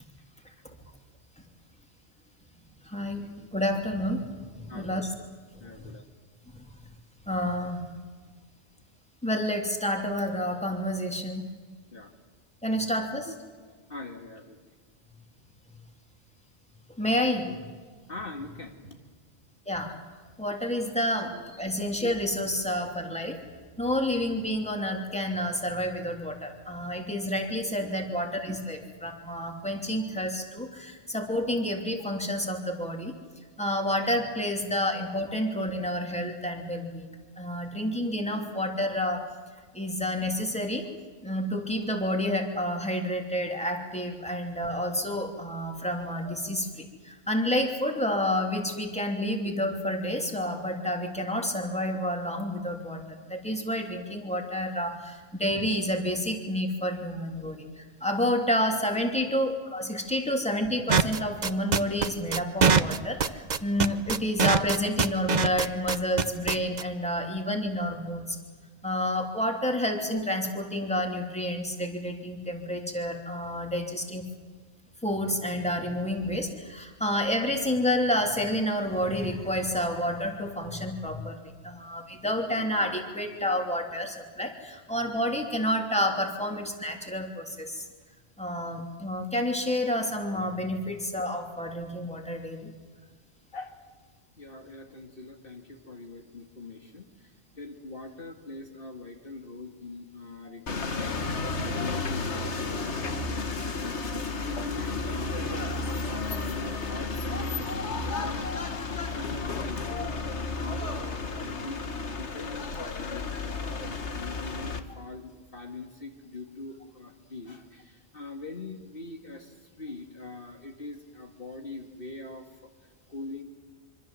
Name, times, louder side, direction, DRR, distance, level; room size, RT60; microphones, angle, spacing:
voice 1, 2.8-5.1 5.6-5.9 6.5-6.6 7.3-7.8 9.2-11.5 12.6-13.3 17.0-17.5 19.7-19.9 20.4-23.4 23.8-33.1 33.6-37.1 37.4-39.3 39.7-40.9 41.2-68.4 68.8-74.2 75.0-81.4 81.6-87.9 88.4-92.7, left 1 dB, 5° left, 3 dB, 3.0 m, -29 dB
voice 2, 4.7-5.1 5.6-6.0 11.9-12.1 13.3-13.4 13.9-14.6 17.5-17.6 18.1-19.0 21.3-21.5 23.1-23.2 27.8-27.9 93.5-93.8 94.4-97.3 97.5-104.0 104.4-122.7 123.1-123.4, left 2 dB, 55° left, 3 dB, 2.2 m, -42 dB
sound 1, 60.9-66.8, right 5 dB, 45° right, 0.9 m, -22 dB
sound 2, 100.7-114.8, left 3 dB, 90° left, 1.9 m, -32 dB
25.5 x 25.0 x 7.6 m, 1.5 s
omnidirectional pair, 1.1 m